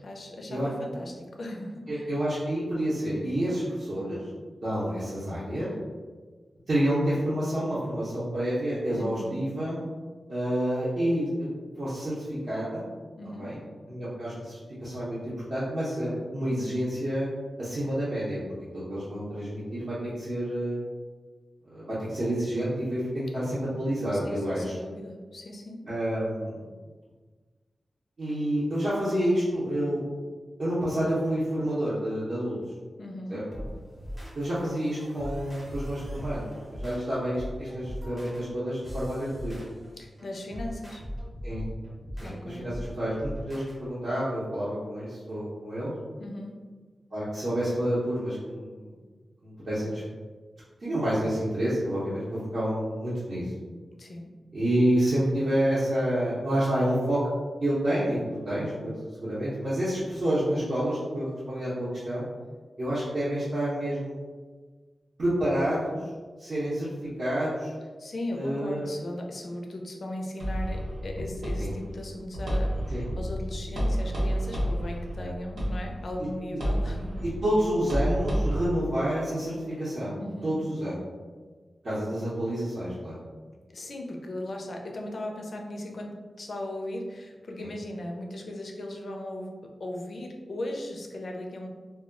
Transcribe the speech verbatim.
Acho Eu achava a fantástico. eu eu acho que aí podia ser e esses professores que dão essas áreas, teriam que ter formação, uma formação prévia, exaustiva, hã, e que fosse certificada, Uhum. ok? Na minha opinião, acho que a certificação é muito importante, mas é uma exigência acima da média, porque aquilo que eles vão transmitir vai ter que ser, eh, vai ter que ser exigente e vai tem que estar sempre atualizado. Sim, Eu sim, sem acho. dúvida. Sim, sim. Hum, e eu já fazia isto, eu eu no passado eu fui formador de de adultos, Uhum. certo? Eu já fazia isto com com os meus formandos, eu já lhes dava isto estas ferramentas todas de forma gratuita. Das finanças? Sim, sim, Ok. das finanças pessoais. Muitos deles me perguntavam, eu falava com isso com com eles. Uhum. Claro que se houvesse eh, turmas que me que me pudessem dis tinham mais esse interesse, eu obviamente que eu focava muito nisso. Sim. E sempre tive essa lá está, é um foco que eu tenho e que tu tens, eh, seguramente, mas essas pessoas nas escolas, que respondendo à tua questão, eu acho que devem estar mesmo preparados, serem certificados, Sim, eu concordo. Se vão dar sobretudo se vão ensinar e esse esse sim, tipo de assuntos a sim. aos adolescentes e às crianças, convém que tenham, não é, E algum e nível. e todos os anos renovar essa certificação, Uhum. todos os anos, por causa das atualizações, claro. Sim, porque lá está, eu também estava a pensar nisso enquanto te estava a ouvir, porque Sim, imagina, muitas coisas que eles vão ou ouvir hoje, se calhar daqui a um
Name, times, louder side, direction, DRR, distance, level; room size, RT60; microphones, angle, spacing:
voice 1, 0.0-2.1 9.0-9.4 13.2-13.6 24.3-25.8 33.0-33.5 40.0-41.1 42.2-42.9 46.2-46.7 54.0-54.4 68.0-77.3 80.2-80.6 83.7-91.7, left 1 dB, 55° left, 1 dB, 0.4 m, -38 dB
voice 2, 1.9-4.2 4.6-5.7 6.7-9.8 10.3-11.5 11.8-12.9 13.4-13.6 13.9-17.3 17.6-18.4 18.7-20.8 21.7-24.8 25.9-26.6 28.2-30.2 30.6-32.6 33.3-33.4 34.3-39.7 41.4-41.6 42.2-45.9 47.1-48.9 49.4-50.0 50.8-53.5 54.5-57.2 57.6-58.2 58.5-58.9 59.2-62.3 62.8-64.2 65.2-66.0 66.4-66.9 67.2-67.7 68.3-68.9 71.6-71.7 72.9-73.0 75.2-75.3 77.2-81.0 81.8-83.2 87.6-87.7, equal, 50° right, -11 dB, 0.7 m, -29 dB
sound 1, 33.5-43.8, equal, 15° right, 0.9 m, -40 dB
sound 2, 70.4-78.7, equal, 85° right, 0.8 m, -30 dB
2.2 x 2.0 x 3.6 m, 1.4 s
wide cardioid pair, 140°, 0 cm